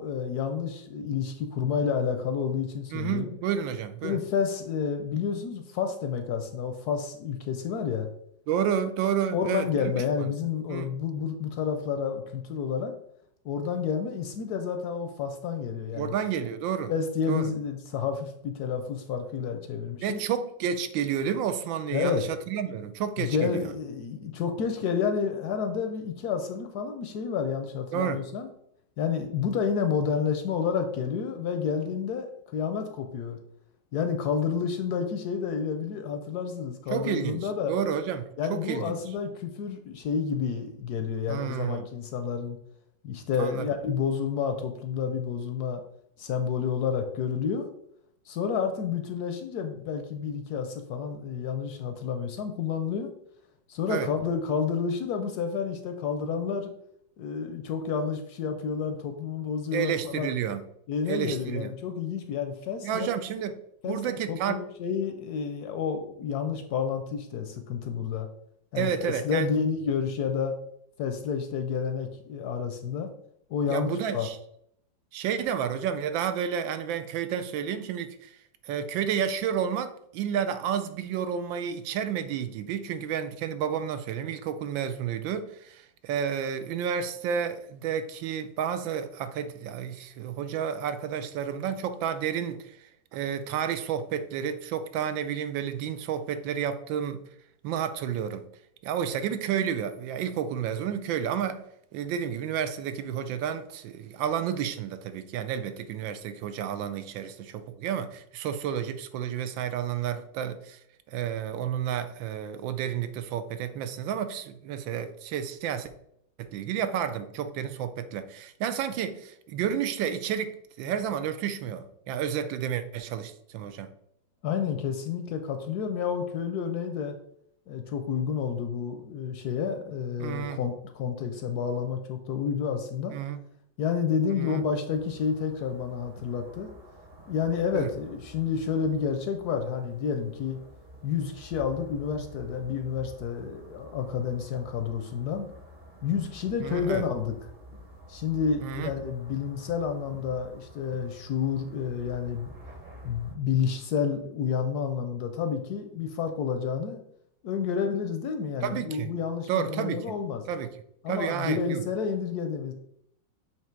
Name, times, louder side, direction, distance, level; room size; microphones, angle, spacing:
voice 1, 0.0-3.3 4.0-8.1 9.3-12.9 13.4-16.1 16.9-20.2 21.9-22.3 23.2-28.5 29.0-33.4 33.9-37.7 38.4-42.6 43.0-45.8 46.2-47.7 48.3-53.1 53.7-56.7 57.2-60.3 60.9-63.1 63.8-68.3 68.7-70.5 71.0-73.1 73.5-74.3 124.4-127.1 127.7-133.1 133.8-136.7 137.3-140.6 141.0-145.5 146.0-147.3 148.1-152.5 153.0-157.0 157.4-160.4 161.0-162.7, left 6 dB, 70° left, 1.0 m, -30 dB
voice 2, 2.9-4.2 8.5-9.9 10.2-10.3 10.7-10.9 15.9-16.9 17.3-17.5 20.0-23.7 27.9-28.2 36.9-37.4 37.7-39.0 41.3-41.9 43.4-43.7 53.9-54.1 59.7-60.6 61.1-61.7 62.8-64.6 68.8-69.5 73.7-74.4 75.1-78.3 78.6-97.2 97.6-98.4 98.8-101.6 101.9-110.8 111.1-115.9 116.4-123.9 130.2-130.6 133.1-133.4 134.3-134.6 137.7-137.9 146.6-147.0 148.6-148.9 158.6-159.1 159.5-160.1 160.5-160.7 161.1-161.9, right 8 dB, 90° right, 1.4 m, -31 dB
sound 1, 134.9-153.3, equal, 30° right, 1.1 m, -49 dB
7.3 x 3.0 x 4.4 m
omnidirectional pair, 2.0 m